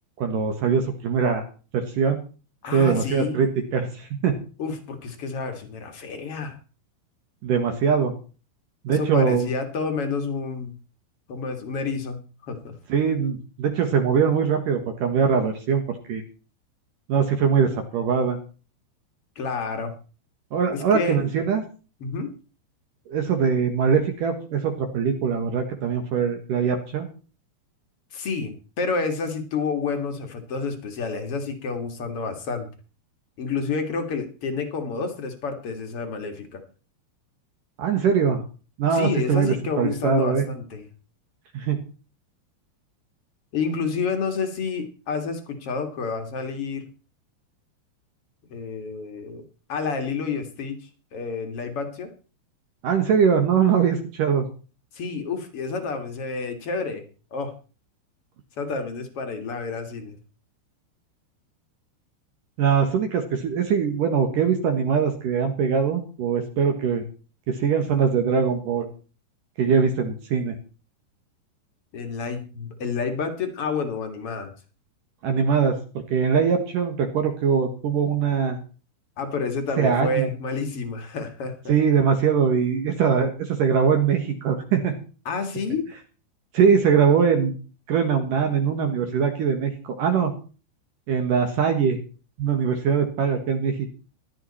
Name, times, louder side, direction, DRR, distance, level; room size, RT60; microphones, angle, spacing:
voice 1, 0.2-1.4 1.7-2.2 2.7-4.4 7.4-8.1 8.8-9.5 12.9-16.2 17.1-18.4 20.5-21.6 23.1-27.1 37.8-38.4 38.8-40.5 41.5-41.8 52.8-54.5 62.6-67.0 67.5-68.9 69.6-70.6 75.2-78.6 79.8-80.3 81.7-84.9 86.5-87.6 87.9-90.3 91.1-92.0 92.4-93.9, right 6 dB, 60° right, 5 dB, 2.6 m, -22 dB
voice 2, 2.6-3.4 4.6-6.6 8.9-10.8 11.3-12.7 19.4-19.9 20.7-21.2 22.0-22.3 28.1-32.7 33.4-36.6 38.9-40.9 43.5-46.9 48.5-49.4 49.7-52.1 54.9-57.0 57.3-57.5 58.6-60.2 71.9-74.5 79.2-81.7 85.3-85.9, left 4 dB, 50° left, 7 dB, 1.8 m, -29 dB
15.5 x 12.5 x 4.2 m, 0.36 s
omnidirectional pair, 5.3 m